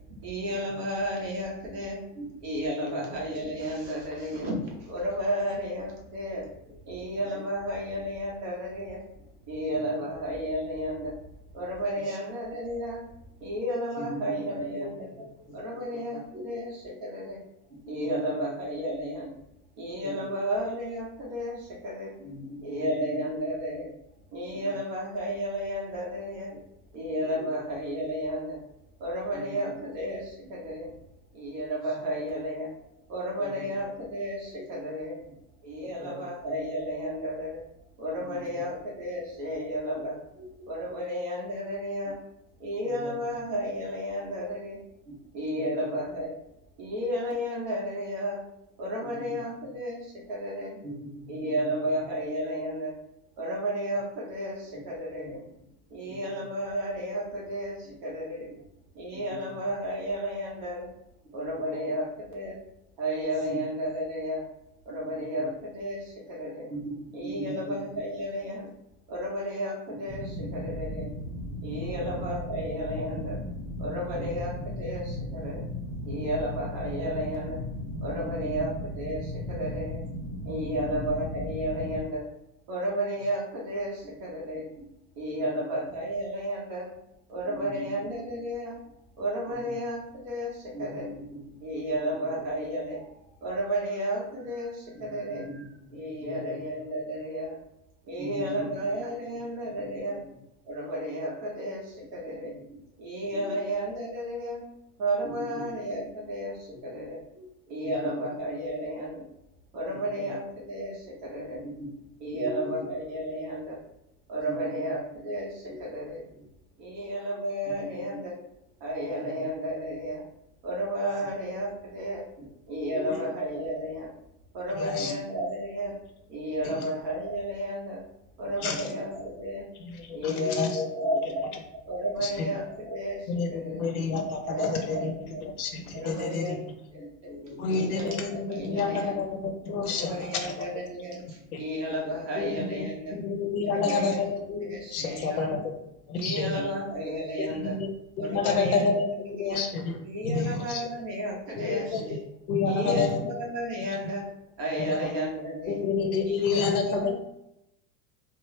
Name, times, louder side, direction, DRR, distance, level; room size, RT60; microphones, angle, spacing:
voice 1, 0.2-2.0 2.4-6.5 6.9-9.0 9.5-11.2 11.5-13.0 13.4-15.3 15.5-17.4 17.9-19.3 19.8-22.1 22.6-23.9 24.3-26.5 26.9-28.6 29.0-30.9 31.3-32.7 33.1-35.2 35.6-37.6 38.0-40.2 40.7-42.2 42.6-44.8 45.3-46.4 46.8-48.4 48.8-50.8 51.3-52.9 53.4-55.4 55.9-58.5 58.9-60.9 61.3-62.6 63.0-64.4 64.8-66.7 67.1-68.7 69.1-71.1 71.6-73.4 73.8-75.6 76.0-77.6 78.0-80.0 80.4-82.3 82.7-84.7 85.2-86.9 87.3-88.8 89.2-91.1 91.6-97.6 98.1-100.2 100.7-102.6 103.0-104.6 105.0-107.2 107.7-109.3 109.7-111.6 112.2-113.8 114.3-116.2 116.8-118.3 118.8-120.2 120.6-122.3 122.7-124.1 124.5-126.0 126.3-128.0 128.4-129.7 130.1-131.4 131.7-134.0 134.5-135.4 135.9-136.6 136.9-137.3 137.7-139.2 139.8-143.2 143.6-144.3 144.6-145.6 146.2-147.8 148.2-149.7 150.0-152.2 152.6-154.3 154.6-155.8 156.3-157.2, equal, 40° right, -2 dB, 0.9 m, -33 dB
voice 2, 11.8-12.2 14.1-14.2 14.5-14.8 15.7-16.1 16.8-17.0 18.0-18.5 20.0-20.3 22.2-23.2 24.6-24.7 27.3-27.4 29.5-29.7 33.4-33.5 34.5-34.6 35.8-36.3 38.3-38.4 40.8-40.9 42.8-43.1 45.5-45.8 49.3-49.4 50.8-51.4 55.2-55.3 56.0-56.3 58.5-58.6 59.1-59.5 61.6-61.9 63.5-63.6 65.3-65.4 66.7-67.7 71.7-72.1 78.4-78.5 80.7-81.1 85.7-85.8 87.6-87.9 89.6-89.7 90.7-91.4 92.0-92.1 95.3-95.5 96.2-96.6 98.2-98.8 99.2-99.3 100.1-100.2 103.3-103.6 105.5-105.6 107.3-107.4 107.8-108.3 109.9-110.3 111.6-111.9 112.3-112.8 114.4-114.5 115.6-115.8 116.9-117.4 119.3-119.4 122.9-123.3 125.0-125.1 128.7-129.0 130.4-130.8 136.4-136.7 137.0-137.9 142.0-142.1 143.8-143.9 145.0-145.1 146.6-146.7 152.9-153.0, equal, 20° right, -6 dB, 1.0 m, -39 dB
sound 1, 70.1-82.0, left 1 dB, 5° left, 0.5 m, -36 dB
voice 3, 124.8-125.1 126.6-126.7 128.6-128.8 130.1-130.7 132.2-132.3 133.3-134.7 135.6-136.6 137.6-140.3 140.6-140.7 141.5-141.6 142.4-142.5 143.1-145.6 146.1-146.5 147.4-147.5 147.8-147.9 148.2-149.8 150.2-150.8 151.6-152.0 152.5-153.2 154.9-155.1 155.7-157.2, left 5 dB, 65° left, 4 dB, 0.7 m, -28 dB
4.2 x 2.0 x 3.1 m, 0.83 s
supercardioid pair, 165°, 48 cm